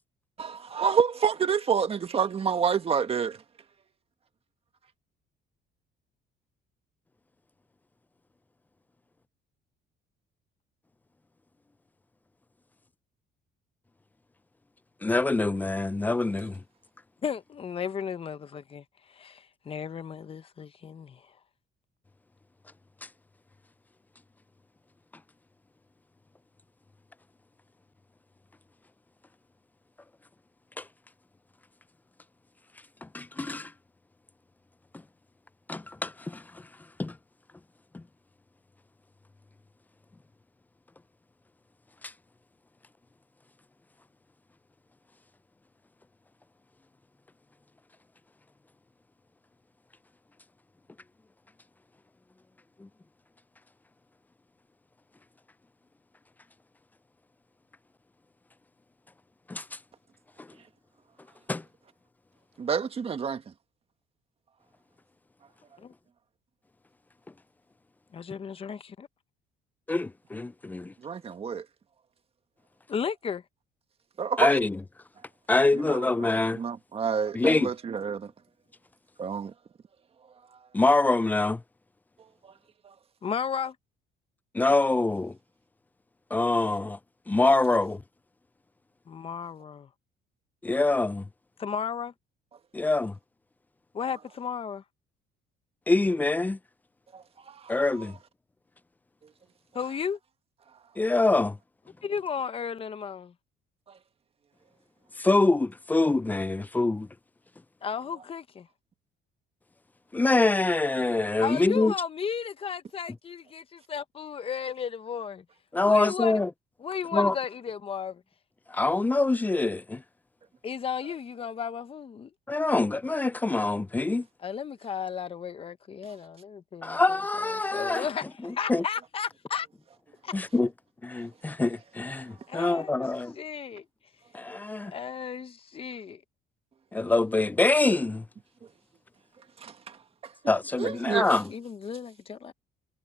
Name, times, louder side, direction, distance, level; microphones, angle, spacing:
voice 1, 0.4-3.4 62.6-63.4 71.0-71.7 74.2-74.5 75.7-76.1 76.5-78.3 79.2-79.5 82.4-82.5 82.8-82.9 97.1-97.7 103.9-104.0 139.6-140.0 140.2-140.3 140.8-141.3, right 6 dB, 35° right, 1.6 m, -28 dB
voice 2, 15.0-16.6 30.8-30.9 33.0-33.7 35.7-36.7 37.0-37.2 37.9-38.0 42.0-42.1 52.8-52.9 59.5-59.8 60.4-60.5 61.5-61.6 69.9-70.9 74.4-74.8 75.5-76.6 77.3-77.7 80.7-81.6 84.5-85.4 86.3-87.0 87.3-88.0 90.6-91.3 92.7-93.2 95.9-96.6 97.7-98.2 101.0-101.6 105.2-107.1 110.1-111.9 115.7-116.5 117.1-117.4 118.7-120.0 122.5-124.3 126.8-128.1 128.4-128.8 130.3-130.7 131.0-133.4 134.3-134.9 136.9-138.3 140.5-141.5, left 2 dB, 10° left, 0.4 m, -25 dB
voice 3, 17.2-21.3 65.8-65.9 68.1-69.1 72.9-73.4 83.2-83.8 89.1-89.9 91.6-92.1 93.9-94.8 99.7-100.2 102.0-103.3 107.8-108.7 111.4-115.4 115.8-116.4 116.8-118.2 120.6-122.3 124.4-127.2 127.7-129.7 130.2-130.3 132.5-133.8 134.8-136.2 140.4-140.5 140.9-141.2 141.5-142.5, left 7 dB, 35° left, 0.9 m, -34 dB
cardioid pair, 110°, 17 cm